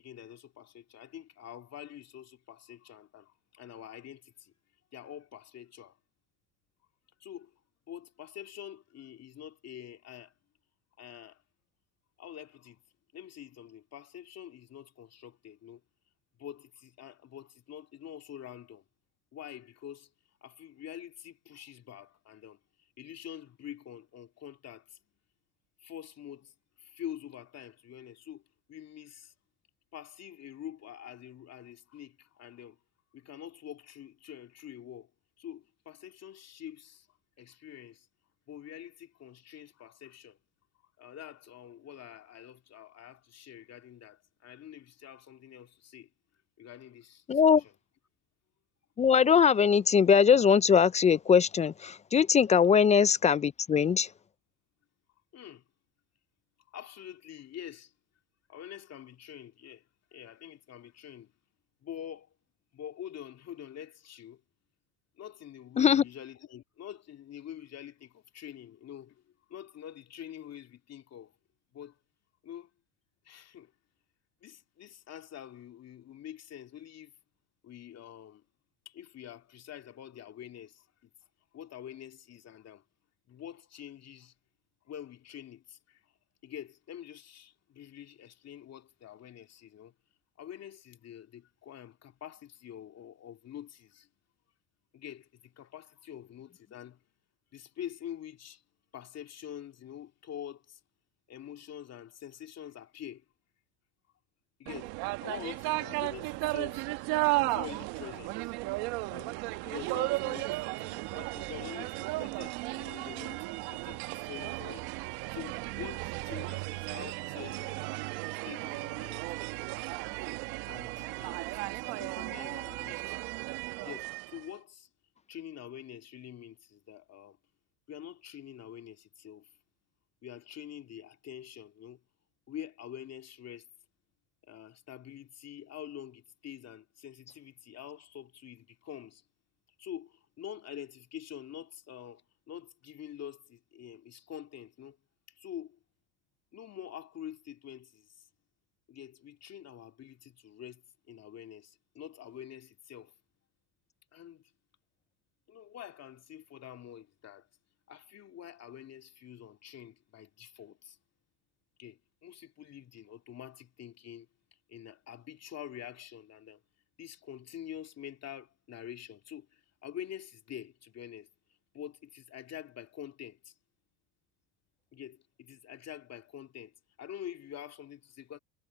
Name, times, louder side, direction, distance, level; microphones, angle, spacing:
voice 1, 0.0-4.5 4.9-6.0 7.2-7.6 7.9-10.3 11.0-11.4 12.2-12.8 13.1-15.8 16.4-18.8 19.3-20.1 20.4-25.0 25.8-28.4 28.7-29.3 29.9-32.8 33.1-35.1 35.4-37.1 37.4-38.1 38.5-40.4 41.0-46.1 46.6-47.6 55.3-55.6 56.7-57.9 58.5-59.8 60.1-61.3 61.8-62.4 62.7-64.4 65.2-69.2 69.5-71.4 71.7-72.0 72.4-72.7 73.2-73.7 74.4-77.1 77.6-78.4 78.9-81.1 81.5-82.8 83.3-84.3 84.8-86.1 86.4-89.9 90.4-94.1 94.9-97.0 97.5-98.6 98.9-100.8 101.3-103.2 104.6-107.1 107.4-108.5 109.1-109.3 109.6-117.9 118.4-119.2 120.7-123.2 123.8-124.9 125.3-127.4 127.9-129.6 130.2-132.0 132.5-133.7 134.5-139.2 139.8-145.0 145.3-145.8 146.5-148.3 148.9-153.1 154.1-154.5 155.5-157.5 157.9-161.0 161.8-164.3 164.7-166.6 167.0-171.3 171.7-173.5 174.9-178.4, left 10 dB, 40° left, 2.4 m, -46 dB
voice 2, 47.3-47.6 49.0-54.1 65.8-66.0, left 7 dB, 20° left, 0.3 m, -22 dB
sound 1, 104.7-124.5, right 21 dB, 70° right, 1.2 m, -35 dB
supercardioid pair, 110°, 40 cm